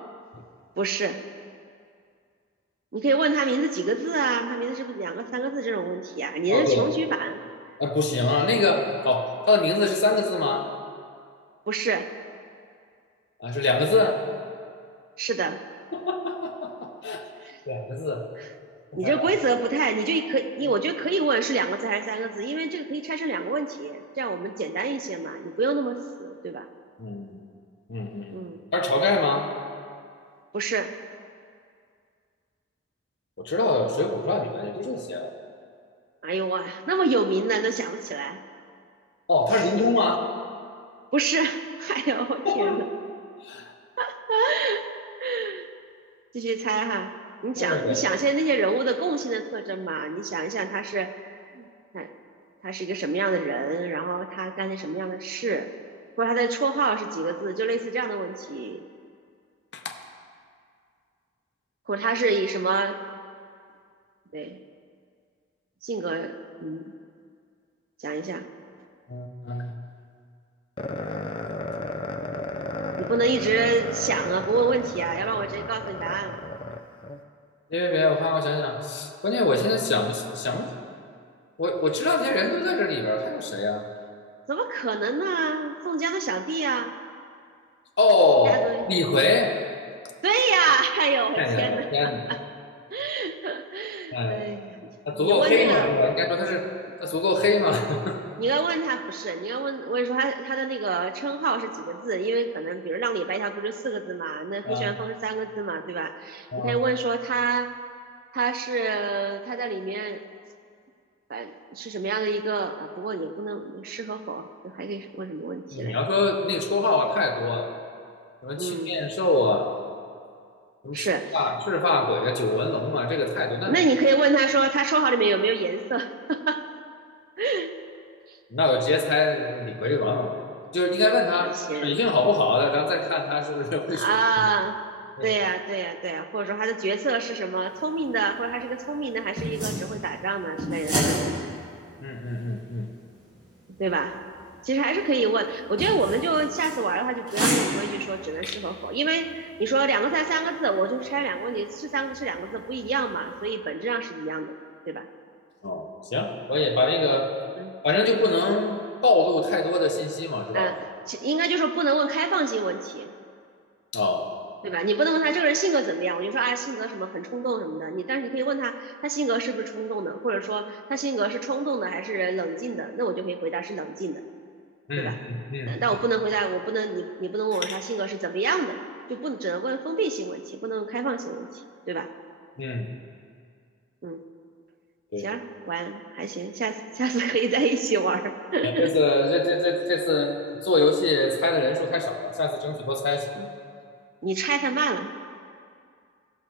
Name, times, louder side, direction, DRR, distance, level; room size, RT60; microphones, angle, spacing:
voice 1, 0.8-1.2 2.9-7.4 11.7-12.1 15.2-15.6 17.4-17.6 18.4-18.5 18.9-26.7 28.3-28.6 30.5-30.9 36.2-38.4 39.6-39.7 41.1-42.9 44.0-44.9 45.2-45.7 46.3-47.1 47.4-51.1 51.6-51.7 51.9-52.1 52.6-55.7 56.2-58.8 61.9-63.0 64.3-64.6 65.8-66.3 66.6-66.9 68.0-68.5 73.0-76.4 84.5-86.9 88.4-88.8 90.2-91.9 92.3-92.4 92.9-95.9 97.7-97.9 98.4-107.7 108.3-110.2 111.3-114.5 114.7-116.0 118.6-119.0 120.9-121.4 123.7-126.6 127.4-127.7 131.4-132.0 133.9-134.8 135.2-141.4 143.8-144.1 144.6-154.5 154.9-155.1 157.6-157.7 160.5-160.8 161.1-163.1 164.6-174.2 175.0-175.2 175.7-178.8 179.1-181.5 181.9-182.1 184.0-184.2 185.2-188.9 193.4-193.5 194.2-195.1, right 4 dB, 50° right, 9 dB, 0.5 m, -26 dB
voice 2, 6.5-6.9 7.8-10.7 13.4-14.2 15.9-17.2 17.7-18.3 19.0-19.2 27.0-27.4 27.9-28.4 28.7-29.5 33.4-35.3 39.3-40.3 42.4-42.8 43.4-43.7 47.6-48.0 59.7-59.9 69.1-69.7 77.7-80.7 81.6-83.8 88.0-88.6 88.9-89.5 91.4-92.2 94.1-94.4 95.1-96.6 97.0-98.2 104.6-104.9 106.5-106.8 115.7-117.7 118.4-119.8 120.8-121.1 121.3-123.8 128.5-130.4 130.7-131.5 131.8-134.2 135.2-135.3 142.0-142.9 148.4-148.6 155.6-155.9 156.1-157.3 157.8-160.7 163.9-164.3 174.9-175.7 182.6-182.9 185.1-185.3 188.6-193.3, left 2 dB, 60° left, 4 dB, 0.7 m, -24 dB
sound 1, 70.8-77.2, left 2 dB, 25° left, 0.4 m, -33 dB
sound 2, 137.7-153.5, equal, 20° right, 1.8 m, -34 dB
15.0 x 6.4 x 4.5 m, 2.2 s
head